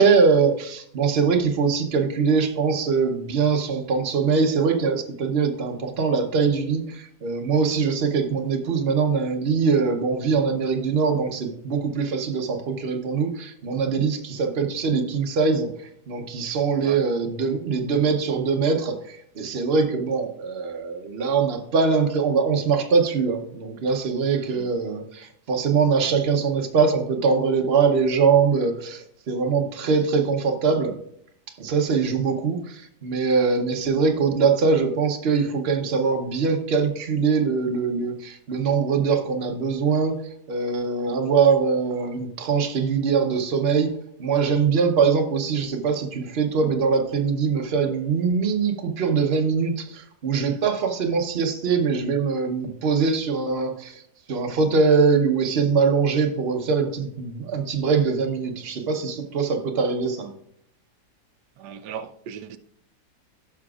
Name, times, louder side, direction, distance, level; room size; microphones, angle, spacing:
voice 1, 0.0-15.7 16.1-30.9 31.6-40.2 40.5-43.9 44.2-54.0 54.3-60.3, right 5 dB, 45° right, 1.0 m, -22 dB
voice 2, 24.4-24.7 61.6-62.6, right 8 dB, 85° right, 1.2 m, -37 dB
16.0 x 6.0 x 2.4 m
omnidirectional pair, 1.8 m